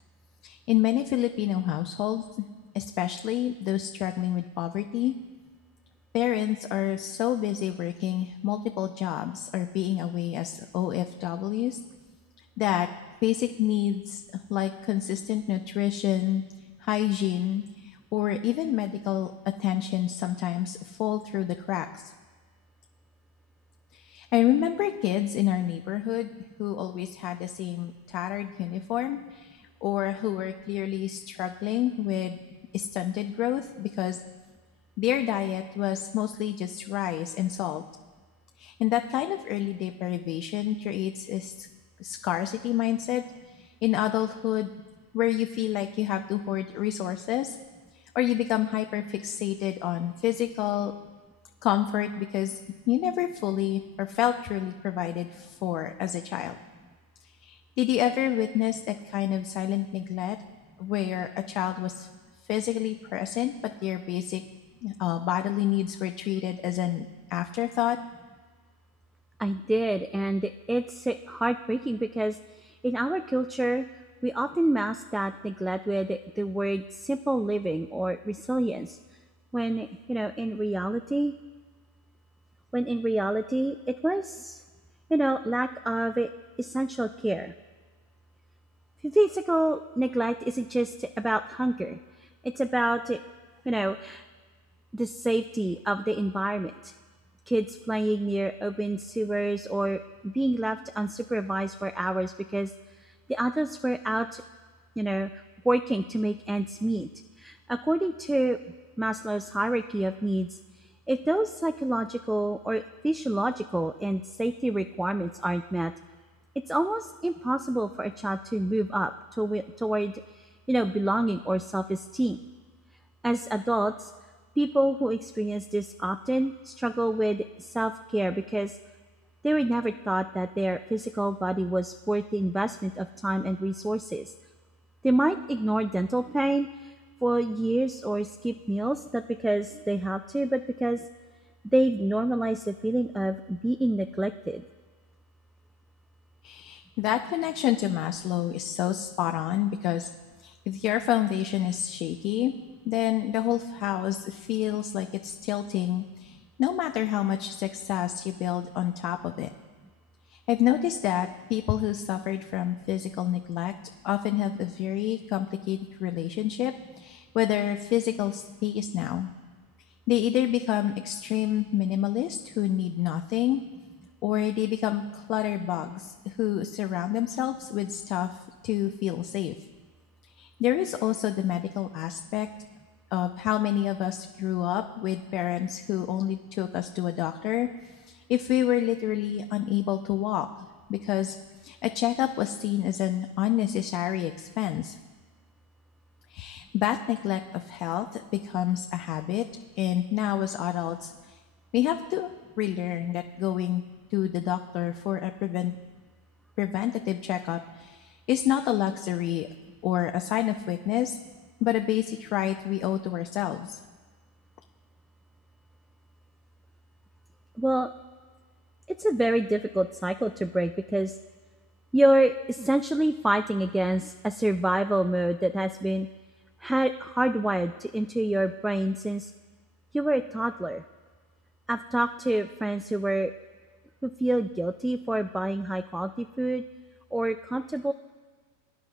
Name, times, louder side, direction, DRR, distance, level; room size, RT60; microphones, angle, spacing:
voice 1, 0.4-2.2 2.7-5.1 6.1-11.8 12.6-12.9 13.2-14.2 14.5-16.4 16.8-19.3 19.6-22.0 23.9-26.3 26.6-32.4 32.7-34.2 35.0-37.8 38.6-41.7 42.0-43.2 43.6-44.7 45.1-47.6 48.1-50.9 51.6-52.6 52.9-56.6 57.4-60.4 60.8-62.1 62.5-64.4 64.8-68.0 146.4-150.1 150.4-152.5 152.8-159.5 160.3-163.7 164.0-169.3 170.1-173.6 174.2-178.3 178.6-179.5 180.4-182.5 183.1-187.7 188.1-191.3 191.6-195.0 196.3-199.5 199.8-201.4 201.7-202.3 202.6-203.8 204.1-205.7 206.6-209.5 209.8-211.2 211.6-213.8, left 13 dB, 50° left, 7 dB, 0.6 m, -28 dB
voice 2, 69.4-73.9 74.2-79.0 79.5-81.3 82.7-84.6 85.1-86.3 86.6-87.5 89.0-93.2 93.7-94.2 94.9-96.9 97.5-102.7 103.0-104.4 105.0-107.1 107.4-108.6 109.0-115.9 116.7-122.4 123.2-124.1 124.6-128.8 129.4-134.3 135.0-136.9 137.2-141.1 141.7-144.6 217.6-217.9 219.0-221.2 221.9-226.1 226.6-229.3 229.9-230.8 231.7-233.3 234.0-236.6 237.1-237.9, right 1 dB, 5° right, 10 dB, 0.4 m, -27 dB
21.5 x 9.7 x 2.4 m, 1.4 s
hypercardioid pair, 105°, 0 cm